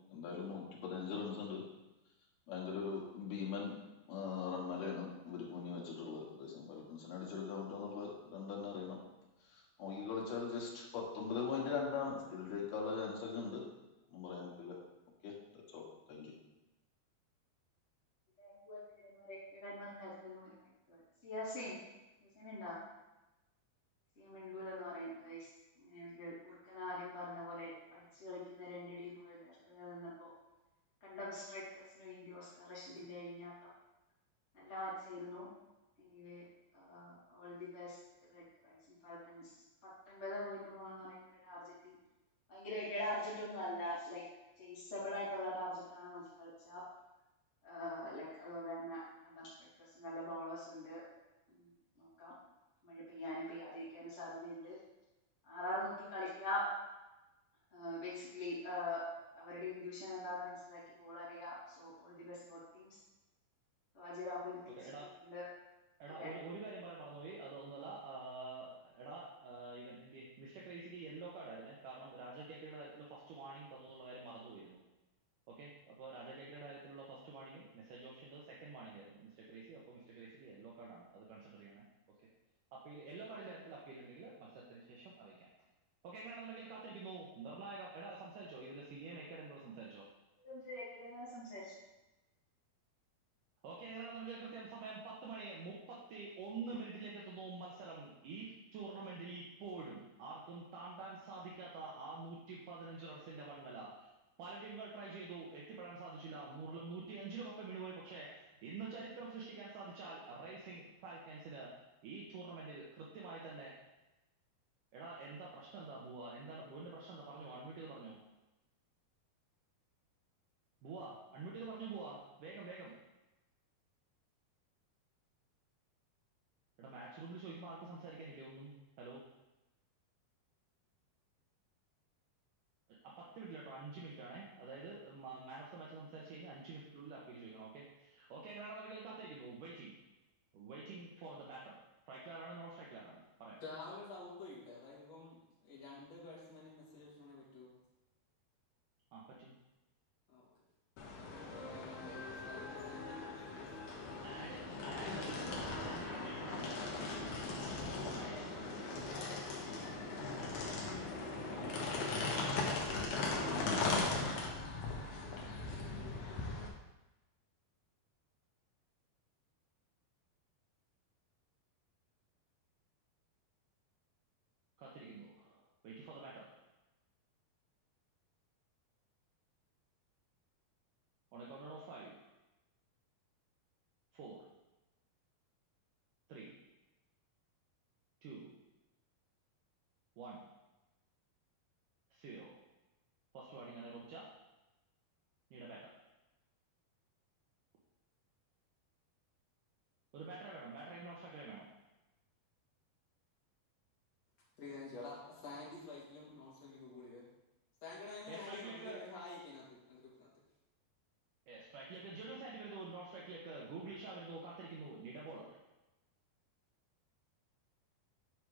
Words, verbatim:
എന്തായാലും നൂറ്റി പതിനഞ്ച് റൺസ് ഉണ്ട്. ഭയങ്കര ഒരു ഭീമൻ റൺമലയാണ് ഇവർക്ക് മുന്നിൽ വെച്ചിട്ടുള്ളത്. റേസിംഗ് ഫാൽക്കൺസിനെ അടിച്ചെടുക്കാൻ പറ്റുമെന്നുള്ളത് കണ്ടുതന്നെ അറിയണം. നോക്കി കളിച്ചാൽ ജസ്റ്റ് പത്തൊമ്പത് പോയിന്റ് രണ്ടാണ്. സ്റ്റിൽ ജയിക്കാനുള്ള ചാൻസ് ഒക്കെ ഉണ്ട്, ഒന്നും പറയാൻ പറ്റില്ല. Okay, that's all. Thank you. ആദ്യം പറഞ്ഞ പോലെ പഠിച്ചു കളിക്കുന്ന രണ്ട് ടീമുകൾ നിന്നപ്പോ കണ്ടം സ്ട്രൈക്കേഴ്സിന് വേണ്ടി ഓസ്കർ റഷീദിന്റെ അഴിഞ്ഞാട്ടം നല്ല മാച്ചായിരുന്നു. All the best rising falcons. പത്തൊൻപത് പോയിന്റ് മൂന്നെന്ന് പറയുന്ന ടാർജറ്റ് ഭയങ്കര വലിയ ടാർജറ്റ് ഒന്നും അല്ല, ലൈക്ക് ചേസബിൾ ആയിട്ടുള്ള ടാർജറ്റാണ് നോക്കി കളിച്ച. ലൈക്ക് അതുപോലെ തന്നെ കണ്ടം സ്ട്രൈക്കേഴ്സ് നല്ല ബോളേഴ്സ് ഉണ്ട്. നോക്കാം, മഴ പെയ്യാനും പെയ്യാതിരിക്കാനും സാധ്യതയുണ്ട്. ആറാർ നോക്കി കളിക്കുക. ബേസിക്കലി അവരുടെ ഇൻഡ്യൂഷൻ എന്താണെന്ന് മനസ്സിലാക്കി ബോൾ അറിയാം. So all the best both teams. Ajay Rahul ഒരു കാര്യം പറയാൻ മറന്നുപോയി, അതൊന്നുമല്ല. എടാ മിസ്റ്റർ ക്രേസിക്ക് യെല്ലോ കാർഡ് ആയിരുന്നേ, കാരണം രാജ കേക്കയുടെ കാര്യത്തിൽ ഫസ്റ്റ് വാർണിംഗ് തന്നു എന്നുള്ള കാര്യം മറന്നുപോയിരുന്നു. ഓക്കെ, അപ്പോൾ രാജ കേക്കയുടെ കാര്യത്തിലുള്ള ഫസ്റ്റ് വാർണിംഗും മെസ്സേജ് ഓപ്ഷൻ്റെ സെക്കൻഡ് വാർണിംഗ് ആയിരുന്നു മിസ്റ്റർ ക്രേസി. അപ്പോൾ മിസ്റ്റർ ക്രേസിക്ക് യെല്ലോ കാർഡാണ്, അത് കൺസിഡർ ചെയ്യണേ. ഓക്കെ, അപ്പീൽ യെല്ലോ കാർഡിന്റെ കാര്യത്തിൽ അപ്പീൽ ഉണ്ടെങ്കിൽ മത്സരത്തിന് ശേഷം അറിയിക്കാം. ഓക്കെ, അങ്ങനെയാണെന്നുണ്ടെങ്കിൽ കാത്തിരിക്കുന്നു നിർണായക. എടാ സംസാരിച്ചോ, ഇതിന്റെ സി എ മേക്കർ എന്നോട് സംസാരിച്ചോ? ഓക്കെ, അങ്ങനെയാണെന്നുണ്ടെങ്കിൽ കൃത്യം സമയം പത്ത് മണി മുപ്പത്തി ഒന്ന് മിനിറ്റിലേക്ക് എത്തുന്നു മത്സരം. ഈ ടൂർണമെന്റിൽ ഇപ്പോഴും ആർക്കും താണ്ടാൻ സാധിക്കാത്ത ആ നൂറ്റി പതിനഞ്ച് റൺസിന്റെ വൺമല. പല ടീമുകൾ ട്രൈ ചെയ്തു, എത്തിപ്പെടാൻ സാധിച്ചില്ല. നൂറിലും നൂറ്റി അഞ്ചിലും ഒക്കെ വീണുപോയി. പക്ഷേ ഇന്ന് ചരിത്രം സൃഷ്ടിക്കാൻ സാധിച്ചാൽ റൈസിംഗ് ഫാൽക്കൺസിന് ഈ ടൂർണമെന്റിൽ കൃത്യമായി തന്നെ. എടാ എന്താ പ്രശ്നം? എന്താ ബുവ? എന്താണ് ബുവിന്റെ പ്രശ്നം? എന്താ പറഞ്ഞു? അൺമ്യൂട്ട് ചെയ്ത് പറഞ്ഞു. ബുവ അൺമ്യൂട്ട് ചെയ്ത് പറഞ്ഞു. ബുവ വേഗം വേഗം. എടാ മാച്ച് റൂമിൽ ചോദിക്കുമ്പോൾ ആർക്കും സംസാരിക്കാനില്ലേ ഒന്നും? ഹലോ, ആ പത്ത് മിനിറ്റ് കേട്ടോ, അഞ്ച് മിനിറ്റ് ആണേ. അതായത് മാൻ ഓഫ് ദ മാച്ച് സംസാരിച്ച് കഴിഞ്ഞാൽ അഞ്ച് മിനിറ്റിനുള്ളിൽ അപ്പീൽ ചോദിക്കണം. ഓക്കെ ഓക്കെ അങ്ങനെയാണെന്നുണ്ടെങ്കിൽ കാത്തിരിക്കുന്നു. Waiting waiting for the batter. സ്ട്രൈക്കിലാരാണ്? Non സ്ട്രൈക്കിലാരാണ്? പറയാം. ഡൗട്ട് ചോദിക്കട്ടെ, അതായത് ഇപ്പം രണ്ട് ബാറ്റ്സ്മാനും മെസ്സേജ് ഓപ്ഷനെ പറ്റുമോ? ആ പറ്റും. കാത്തിരിക്കുന്നു. Wait for the batter. On a corner of five, four, three, two, one, zero. First warning ആണ് റോബ്ജ. നീഡ ബാറ്റർ. ഒരു ബാറ്ററെ വേണം. ബാറ്ററെ നോൺ സ്ട്രൈക്കറെ വേണം. സാൻഡി സ്ട്രൈക്കിലും നോൺ സ്ട്രൈക്കിലും കൂടിയത്. സ്ട്രൈക്കിലേക്ക് ജനറൽ സാൻഡി വരുന്നു, നോൺ സ്ട്രൈക്കിലേക്ക് ഗൂഗിൾ ഷാ വരുന്നു. കാത്തിരിക്കുന്നു. നീഡ ബോളർ.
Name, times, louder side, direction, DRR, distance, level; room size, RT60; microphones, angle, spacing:
voice 1, 0.1-1.6 2.5-3.8 4.1-9.0 9.5-13.6 14.1-14.8 15.2-15.3 15.7-16.3, left 6 dB, 80° left, -2 dB, 3.5 m, -41 dB
voice 2, 18.4-20.5 20.9-21.7 22.3-22.8 24.2-25.5 25.8-30.3 31.0-33.5 34.5-35.5 36.0-36.4 36.7-38.0 38.3-39.5 39.8-42.0 42.5-44.2 44.6-46.8 47.6-49.7 49.9-51.0 51.5-51.7 52.0-52.3 52.8-54.8 55.5-56.6 57.7-59.0 59.3-63.0 63.9-64.7 65.3-65.5 66.2-66.3 90.4-91.8, left 1 dB, 20° left, -9 dB, 2.8 m, -44 dB
voice 3, 64.8-65.1 66.0-74.8 75.5-81.8 82.7-85.5 86.0-90.1 93.6-104.1 104.4-111.7 112.0-113.7 114.9-118.2 120.8-122.9 126.8-129.2 133.4-140.0 140.5-141.8 142.1-143.6 149.1-149.5 154.2-156.7 158.1-158.8 164.1-164.4 174.8-176.6 181.3-182.3 184.1-184.4 186.3-186.6 188.2-188.5 190.2-190.4 192.1-192.5 193.3-194.3 195.5-195.8 200.1-201.7 208.3-209.0 211.5-215.6, right 3 dB, 70° right, -4 dB, 2.4 m, -48 dB
voice 4, 143.6-147.8 150.3-150.5 151.2-153.9 155.0-155.6 161.6-162.2 204.6-207.3 207.8-210.3, left 3 dB, 45° left, -7 dB, 3.5 m, -50 dB
sound 1, 151.0-166.7, left 3 dB, 65° left, 2.3 m, -39 dB
9.5 x 5.1 x 4.8 m, 1.0 s
omnidirectional pair, 4.4 m